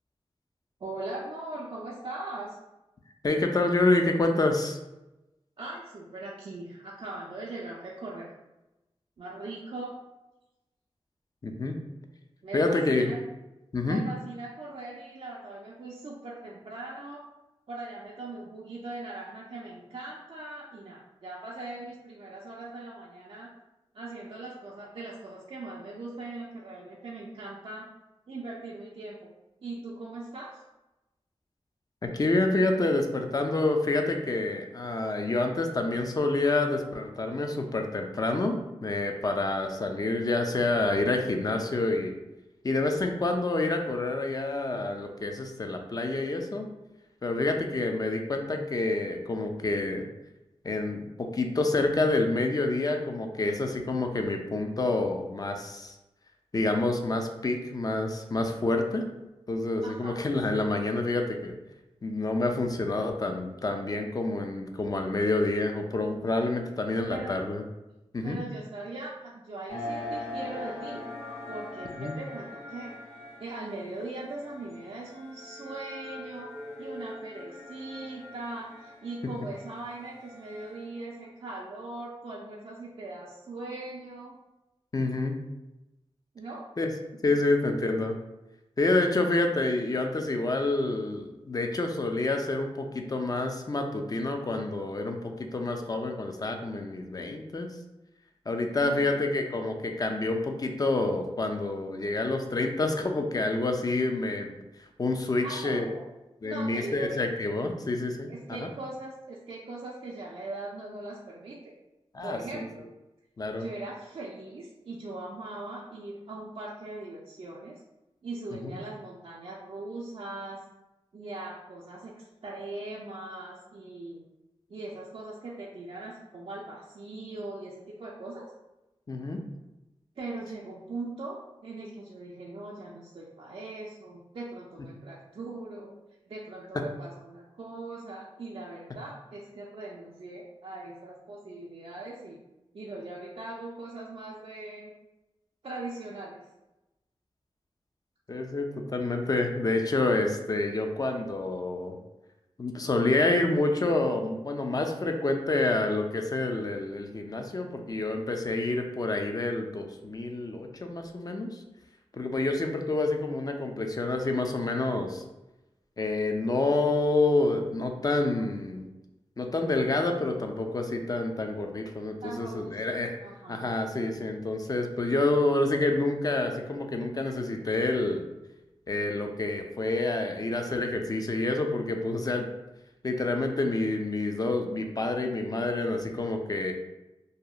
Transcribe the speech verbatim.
Hola Arnold, ¿cómo estás? Hey, ¿qué tal, Jordi? ¿Qué cuentas? Ay, súper aquí, acabando de llegar de correr. Más rico, Ujú. me Fíjate que, fascina, me ujú. fascina correr y la verdad hoy me fui súper temprano. Por allá me tomé un juguito de naranja que me encanta y nada, ya pasé mis primeras horas de la mañana haciendo las cosas, de las cosas que más me gustan y en las que realmente me encanta invertir mi tiempo. ¿Y tú cómo estás? Aquí bien, fíjate, despertando, fíjate que ah, yo antes también solía despertarme súper temprano eh, para salir ya sea a ir al gimnasio y, y de vez en cuando ir a correr allá a lo que es este, la playa y eso. Pero fíjate que me di cuenta que como que en poquito cerca del mediodía, como que es así como que mi punto más, digamos, más peak, más, más fuerte. Entonces, así como que en la, en la mañana, fíjate que no me ha funcionado tan, tan bien como, en, como al mediodía o pro- probablemente también en la Pero tarde. Pero Ujú, yo estaría, yo ahí sí difiero de ti, porque es que ujú. te cuento que eh, al mediodía antes a mí me da es un sueño y una perecita, y como esa vaina de que es mediodía, ese calor, tú almuerzas y te da sueño, Ujú. ¿no? Sí, sí, sí, te entiendo. Sí, de hecho, fíjate, yo antes igual, de hecho, solía ser un poquito más matutino cuando era un poquito más joven, cuando estaba como en mis veintes. Ahorita, fíjate que como que cambió un poquito cuando llegué a los treinta, como que algo así, me, un Ah, switch eh, no, de no, mí se, se evidentemente. activó. Sí, sí, sí. Es que hay Ajá. cosas, es que hay cosas que ya la edad no nos las permite. Por Ah, sí, ejemplo, sí. yo Claro. era feliz y yo amaba ir a un parque de diversiones y subirme a Ujú, las montañas rusas y a cosas extremas y, y esas cosas que te tiran así como al vacío y ese tipo de cosas. ujú, Pero llegó un punto en el que yo dije, no, ya no estoy para eso, de pronto me fracturo, de pronto me pasa una cosa, y la verdad es que renuncié a esas posibilidades y, y no, ya ahorita hago cosas más de tradicionales. sí, sí, totalmente. De hecho, este, yo cuando solía ir mucho, bueno, más frecuente a lo que es el, el, el gimnasio, porque yo empecé a ir por ahí del dos mil ocho más o menos, porque pues yo siempre tuve así como una complexión así más o menos eh, no, no tan, no tan delgada, pero tampoco así tan, tan gordito, ¿no? Tan Entonces, era, robusto, eh, ajá. ajá, sí, sí. Entonces, pues yo ahora sí que nunca, así como que nunca necesité el, eh, lo que fue a ir a hacer ejercicio y eso, porque, pues, o sea, literalmente mi, mis dos, mi padre y mi madre eran así como que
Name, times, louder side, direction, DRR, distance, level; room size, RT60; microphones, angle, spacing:
voice 1, 0.8-2.6 5.6-8.3 9.2-9.9 12.4-13.2 13.8-17.2 17.7-23.5 23.9-27.9 28.3-29.3 29.6-30.6 59.8-60.2 67.1-67.3 68.2-71.0 71.5-72.9 73.4-76.5 76.8-84.4 86.3-86.7 87.3-87.4 98.8-99.2 105.4-106.1 106.4-107.2 108.3-111.7 112.2-112.9 113.6-117.8 118.2-120.6 121.1-124.3 124.7-128.5 130.2-135.9 136.3-142.4 142.7-144.9 145.6-146.4 172.2-173.6, right 2 dB, 55° right, -4 dB, 0.4 m, -40 dB
voice 2, 3.2-4.8 11.4-11.8 12.5-13.1 13.7-14.0 32.0-42.1 42.6-46.7 47.2-50.0 50.6-55.9 56.5-59.1 59.5-61.6 62.0-67.6 68.1-68.4 72.0-72.1 84.9-85.4 86.8-86.9 87.2-88.2 88.8-97.7 98.5-104.6 105.0-105.9 106.4-108.3 108.6-108.7 112.1-112.6 113.4-113.7 118.6-118.8 129.1-129.4 136.7-136.9 148.3-152.0 152.6-161.6 162.1-165.2 166.0-168.9 169.4-173.2 173.5-178.3 178.9-182.5 183.0-186.7, left 2 dB, 35° left, 4 dB, 0.4 m, -28 dB
sound 1, 69.7-81.1, left 1 dB, 85° left, 0.8 m, -42 dB
2.7 x 2.0 x 2.3 m, 0.98 s
cardioid pair, 45°, 11 cm